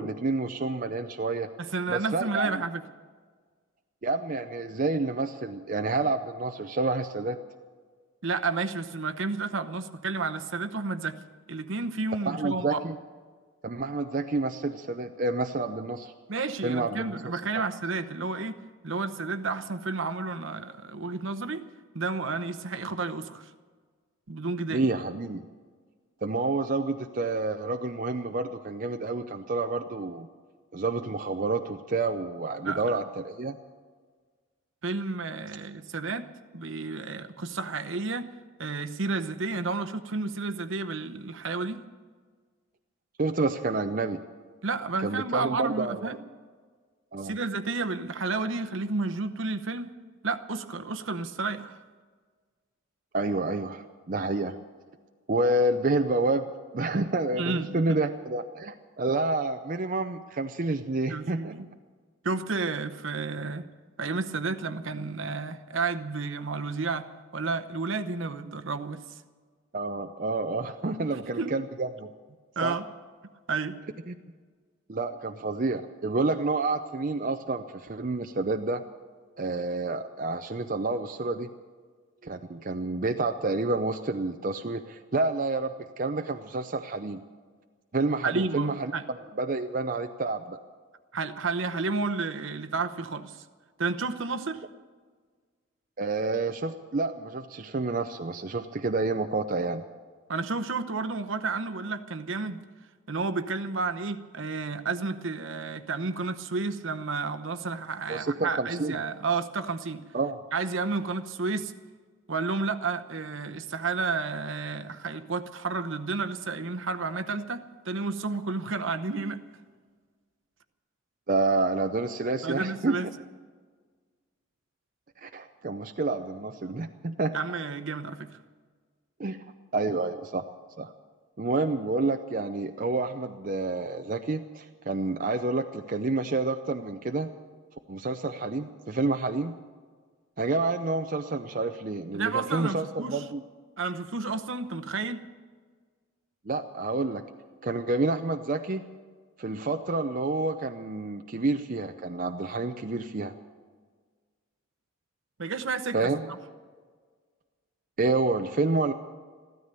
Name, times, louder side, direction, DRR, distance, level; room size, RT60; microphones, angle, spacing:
voice 1, 0.0-1.5 1.9-2.5 4.0-7.4 12.3-13.0 13.6-16.1 16.6-17.2 17.5-17.6 24.7-25.4 26.2-30.3 30.7-33.6 43.2-44.2 45.0-46.2 47.1-47.3 53.1-54.6 55.3-56.5 56.7-61.5 69.7-72.1 72.6-72.8 74.1-74.2 74.9-78.8 79.4-81.5 82.2-87.2 87.9-90.6 96.0-99.8 108.1-108.9 110.1-110.4 121.3-123.0 125.2-127.3 129.2-129.5 129.7-130.4 130.8-130.9 131.4-137.3 137.9-139.5 140.4-143.4 146.5-147.2 147.6-148.8 149.4-153.3 155.9-156.2 158.0-158.9, right 3 dB, 40° right, 6 dB, 0.6 m, -29 dB
voice 2, 1.6-2.8 8.2-11.2 11.5-12.8 16.3-18.6 18.8-21.6 21.9-23.5 24.3-24.9 32.6-33.0 34.8-36.2 36.5-38.3 38.6-41.8 44.6-46.2 47.2-49.9 50.2-51.8 57.4-58.0 61.1-61.7 62.2-63.6 64.0-69.0 71.1-71.5 72.6-72.8 73.5-73.8 88.2-89.0 91.1-93.4 93.8-94.6 100.3-102.6 103.1-110.0 110.5-111.7 112.3-119.4 122.4-123.1 127.3-128.3 142.1-143.2 143.8-145.2 155.4-156.4, right 4 dB, 65° right, 9 dB, 0.9 m, -31 dB
15.0 x 13.0 x 6.8 m, 1.5 s
head